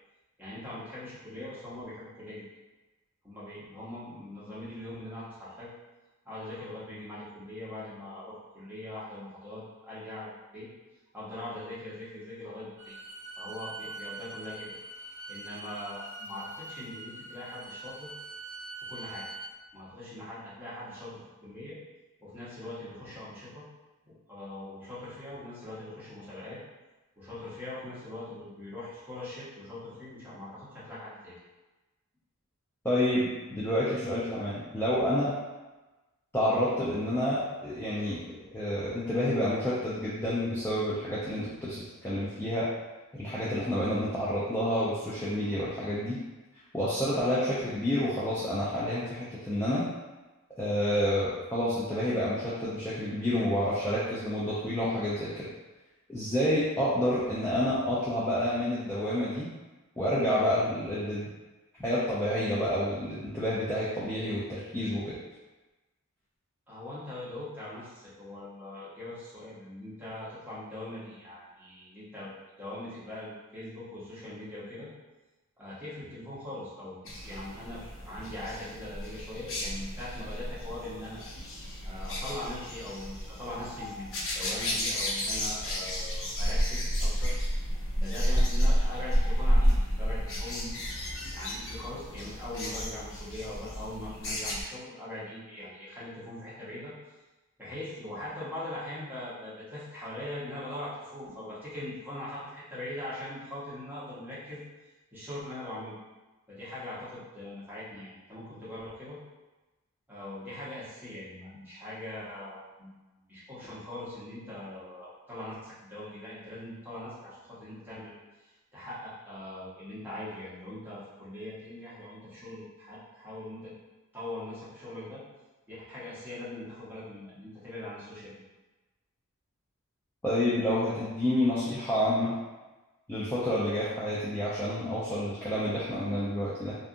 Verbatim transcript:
يعني انت ما بتحبش الكليه بس هم بيحبوا الكليه. هم بي... هم منظمين اليوم اللي انا هصحى الفجر، اقعد اذاكر لغايه ما يجي ميعاد الكليه، بعد ما اروح الكليه احضر محاضرات، ارجع البيت افضل اقعد اذاكر اذاكر اذاكر لغايه بالليل. فهو بي- بيقضيها كلها كده. انما ما اعتقدش ان ممكن تلاقي حد شاطر في كل حاجه. ما اعتقدش ان حد هتلاقي حد شاطر في الكليه وفي نفس الوقت بيخش انشطه آه، وشاطر فيها، وفي نفس الوقت بيخش مسابقات وشاطر فيها، وفي نفس الوقت بي- بيروح سكولارشيب وشاطر فيه. مش ما اعتقدش هتلاقي حد زي كده. طيب دلوقتي سؤال كمان، لو انا تعرضت لان انا يعني آه، انتباهي بقى مشتت جدا بسبب الحاجات اللي انت كنت لسه بتتكلم فيها، الحاجات اللي احنا بقينا بنتعرض لها والسوشيال ميديا والحاجات دي، واثرت عليا بشكل كبير، وخلاص انا حاليا في حتة ان انا آه خلاص انتباهي بقى مشتت بشكل كبير وما بعرفش اركز لمدة طويلة وحاجات زي كده. ازاي اقدر ان انا اطلع بقى من الدوامة دي وارجع بقى لل- للحياة الطبيعية بقى والانتباه بتاعي الطبيعي والتركيز وكده؟ هو انت جاوبت على نفسك، هو الاجابه في السؤال ان انت تطلع من الدوامه دي، يعني ان انت دوامه بقى الفيسبوك والسوشيال ميديا وكده، آه، تقفل التليفون خالص. او يعني انا ف- عندي عاده كده غريبه شويه، يعني من ساعه ما بدات حوار ان انا آه، اطلع نفسي او اطلع نفسي من الدوامه دي، او ان انا آه، اركز اكتر. بدات مثلا ان انا ابعد التليفون عن ايدي، ببعد التليفون عن ايدي خالص. يعني اول ما برجع من الكليه او اول ما ما ارجع من الشغل ابعد ايدي، يعني اخلي التليفون في حته بعيده. بحيث وحتى في بعض الاحيان ب- ب- بتلفت حواليا ان انا بدور على التليفون، فبفتكر ان التليفون انا حاطه في حته بعيده عشان خاطر ان انا اقدر مركز في الشغل اللي انا بعمله. فدي حاجه اعتقد آه، نفعتني. يعني انت ممكن تجرب كده. آه، ودي حاجه اساسيه، يعني ما- مش حاجه، مش اوبشن خالص ان انت تطلع نفسك من الدوامه دي. لا، انت لازم تطلع نفسك عشان خاطر ان انت تعمل تحقق آه، اللي انت عايزه. يعني لو انت في الكليه تنجح، لو انت في شغل تح- تحاول ان انت تطور نفسك في شغلك ده. دي حاجه اساسيه لازم تاخد بالك منها، ان انت تبعد عن السوشيال ميديا. طيب لو هتديني نصيحة عامة للفترة اللي جاية في حياتي دي عشان أوصل للكلام اللي احنا قلناه دلوقتي ده.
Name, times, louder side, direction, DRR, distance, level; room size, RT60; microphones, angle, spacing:
voice 1, 0.4-2.4 3.2-5.7 6.2-10.7 11.1-13.0 13.4-14.8 15.3-18.1 18.9-19.3 19.7-21.8 22.2-23.6 24.0-26.6 27.2-31.3 66.7-72.3 72.6-74.9 75.6-77.0 77.2-81.2 81.8-87.3 88.0-90.7 91.3-96.9 97.6-104.6 105.1-106.0 106.5-109.2 110.1-112.9 113.1-118.1 118.4-123.7 124.1-125.2 125.7-128.3, left 1 dB, 10° right, -10 dB, 0.8 m, -41 dB
Bowed string instrument, 12.8-19.5, right 2 dB, 30° left, 1.4 m, -43 dB
voice 2, 32.8-35.3 36.3-42.7 43.1-46.2 46.7-49.8 50.6-55.5 56.1-59.5 60.0-61.3 61.8-65.1 130.2-132.4 133.1-136.8, left 1 dB, 10° left, -9 dB, 0.3 m, -29 dB
sound 1, 77.1-94.6, equal, 60° left, 0.6 m, -31 dB
2.7 x 2.4 x 2.5 m, 1.1 s
head